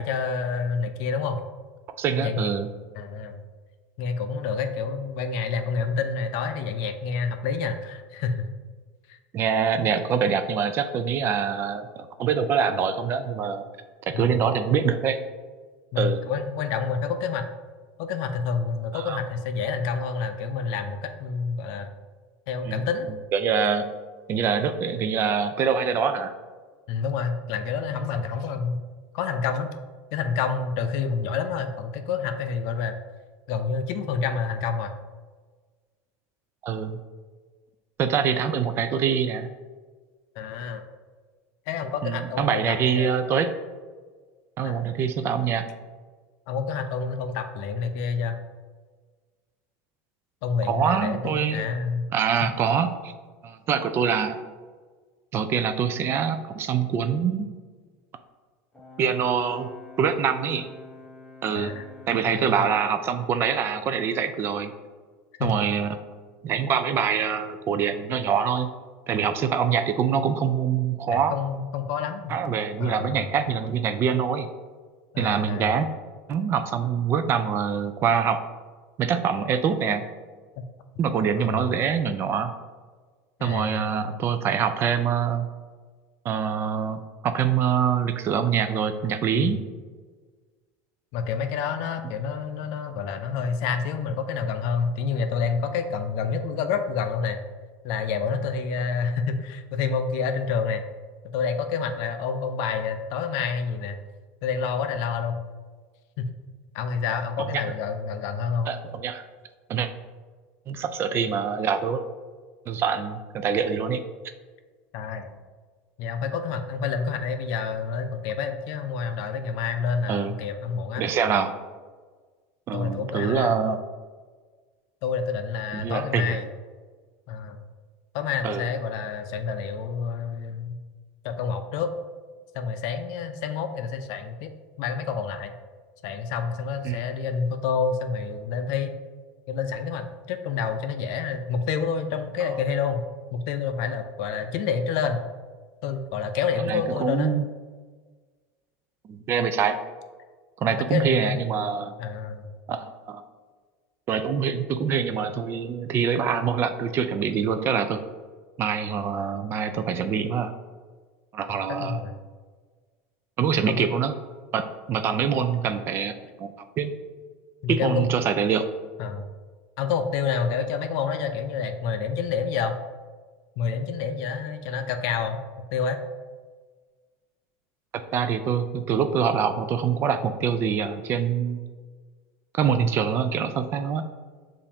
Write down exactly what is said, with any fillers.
chơi này kia đúng không? Học sinh á. Dạy nhạc. Ừ. À, nghe cũng được, cái kiểu ban ngày làm công nghệ thông tin này tối đi dạy nhạc nghe hợp lý nha. Nghe đẹp, có vẻ đẹp nhưng mà chắc tôi nghĩ là không biết tôi có làm nổi không nữa, nhưng mà phải cứ đến đó thì mới biết được đấy. Ừ. Ừ. quan, quan trọng mình phải có kế hoạch. Có kế hoạch thì thường người có kế hoạch thì sẽ dễ thành công hơn là kiểu mình làm một cách ừ, gọi là theo Ừ. cảm tính. kiểu như là kiểu như là nước kiểu như là tới đâu hay tới đó hả? Ừ, đúng rồi, làm cái đó nó không thành không có có thành công lắm. Cái thành công trừ khi mình giỏi lắm thôi, còn cái kế hoạch thì gọi là gần như chín mươi phần trăm là thành công rồi. Ừ. Thực ra thì tháng mười một này tôi thi nè. À, thế ông có Ừ. kế hoạch Tháng ôn ôn bảy này tập thì này, uh, tôi hết. Tháng mười một này thi sư phạm âm nhạc. ông có kế hoạch ôn ôn tập luyện này kia chưa? Ôn luyện để Có để tôi. à À có. Ờ, kế hoạch của tôi là đầu tiên là tôi sẽ học xong cuốn piano Progress năm ấy. Ừ. à Tại vì thầy tôi bảo là học xong cuốn đấy là có thể đi dạy được rồi. Xong rồi ờ, đánh qua mấy bài ờ, cổ điển nhỏ nhỏ thôi. Tại vì học sư phạm âm nhạc thì cũng nó cũng không à, khó không không khó lắm. khá là về như là À, mấy ngành khác, như là như ngành piano ấy. Nên là mình à, ráng học xong Progress năm rồi qua học mấy tác phẩm Etude nè, cũng là cổ điển nhưng mà nó ừ. dễ, nhỏ nhỏ. Xong rồi à, ờ, tôi phải học thêm ờ, ờ, học thêm ờ, lịch sử âm nhạc rồi nhạc lý. mà kiểu mấy cái đó nó kiểu nó nó, nó gọi là nó hơi xa xíu, mình có cái nào gần hơn kiểu như nhà tôi đang có cái gần gần nhất, có rất gần luôn nè, là vài bữa nữa tôi thi ờ, tôi thi môn kia ở trên trường này. Tôi đang có kế hoạch là ôn ôn bài tối mai hay gì nè, tôi đang lo quá trời lo luôn. Ông thì sao, ông có Âm cái nhạc. nào gần gần gần hơn không? Ờ, âm nhạc. Âm nhạc sắp sửa thi mà giờ tôi có soạn tài liệu gì luôn ý. Rồi, vậy ông phải có kế hoạch, ông phải lên kế hoạch đây bây giờ lên còn kịp ấy, chứ không ngoài ông đợi tới ngày mai ông lên là Ừ. không kịp, ông muộn á. để xem nào. Ừ. Tôi là tôi cũng Thử nào ờ, tôi là tôi định là ghi tối ngày hình. mai. À, tối mai là tôi Ừ. sẽ gọi là soạn tài liệu ờ, cho câu một trước, xong rồi sáng sáng mốt thì tôi sẽ soạn tiếp ba mấy câu còn lại. Soạn xong xong đó Ừ. sẽ đi in photo, xong rồi lên thi. Thì lên sẵn kế hoạch trước trong đầu cho nó dễ. Mục tiêu của tôi trong cái kỳ thi luôn, mục tiêu tôi phải là gọi là chín điểm trở lên, tôi gọi là kéo điểm Tuần này của tôi tôi lên đó. cũng ghê về trái. Tuần này Phải tôi cũng kéo điểm thi nè, lên. nhưng mà À, ờ, ờ, tuần này tôi cũng tôi cũng thi nhưng mà tôi thi lấy ba môn lận, tôi chưa chuẩn bị gì luôn. Chắc là tôi mai hoặc là mai tôi phải chuẩn bị quá. Hoặc là, hoặc tất là nhiên rồi. tôi cũng chuẩn bị kịp luôn đó. Mà mà toàn mấy môn cần phải học biết, ít Cái ông môn có cho giải tài liệu. à, ông có mục tiêu nào kiểu cho mấy cái môn đó cho kiểu như đạt mười điểm chín điểm gì không? Mười điểm chín điểm gì đó cho nó cao cao không? Mục tiêu ấy. Thật ra thì tôi từ lúc tôi học đại học mà tôi không có đặt mục tiêu gì ở trên các môn trên trường, nó kiểu nó sao sao á.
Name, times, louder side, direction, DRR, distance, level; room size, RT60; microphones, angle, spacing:
voice 1, 0.0-1.4 2.2-2.5 2.9-3.4 4.0-8.5 9.1-9.2 14.1-14.4 15.9-17.4 18.0-21.9 22.5-23.1 26.9-28.8 29.1-29.8 30.1-33.0 33.5-35.0 40.4-40.9 41.7-43.1 44.6-44.9 46.5-48.4 50.4-52.1 61.5-61.8 62.3-62.6 65.4-65.5 71.1-72.4 72.8-73.3 75.1-75.8 81.4-81.7 83.4-84.1 89.4-89.6 91.1-97.4 97.8-100.9 101.2-104.0 104.4-105.4 106.2-106.3 106.7-108.7 114.9-115.4 116.0-121.0 122.7-123.5 125.0-126.5 127.3-127.6 128.1-130.8 131.2-131.9 132.5-134.5 134.8-135.5 136.0-139.0 139.5-143.1 143.3-145.2 145.8-147.3 150.9-151.4 152.0-152.5 161.7-162.2 163.7-163.8 167.6-168.1 169.0-169.3 169.8-172.7 173.6-175.4 175.7-176.0, left 6 dB, 65° left, 8 dB, 0.4 m, -28 dB
voice 2, 2.0-2.7 9.3-13.6 14.1-15.2 16.0-16.2 18.9-19.2 22.7-22.8 23.3-23.9 24.3-26.3 36.6-37.0 38.0-39.5 42.0-43.5 44.6-45.7 50.7-51.6 52.1-53.1 53.4-54.4 55.3-57.5 59.0-59.7 60.0-60.7 61.4-61.7 62.1-64.7 65.4-66.0 66.4-68.7 69.1-71.3 72.3-74.5 75.2-75.9 76.3-78.4 79.0-80.0 81.0-82.5 83.4-85.5 86.2-89.6 107.4-107.6 108.7-109.3 109.7-109.9 110.7-112.0 112.7-114.0 120.1-120.3 121.0-121.6 122.7-123.8 125.7-126.4 128.4-128.7 136.8-137.0 146.7-147.5 149.1-149.8 150.6-151.9 152.7-153.2 154.1-158.0 158.6-160.5 161.3-162.0 163.4-164.1 164.5-166.9 167.7-168.7 177.9-181.6 182.5-184.1, right 7 dB, 40° right, 9 dB, 0.4 m, -25 dB
Brass instrument, 58.7-63.0, left 3 dB, 10° left, 1.0 m, -47 dB
7.0 x 2.6 x 2.8 m, 1.5 s
supercardioid pair, 120°, 6 cm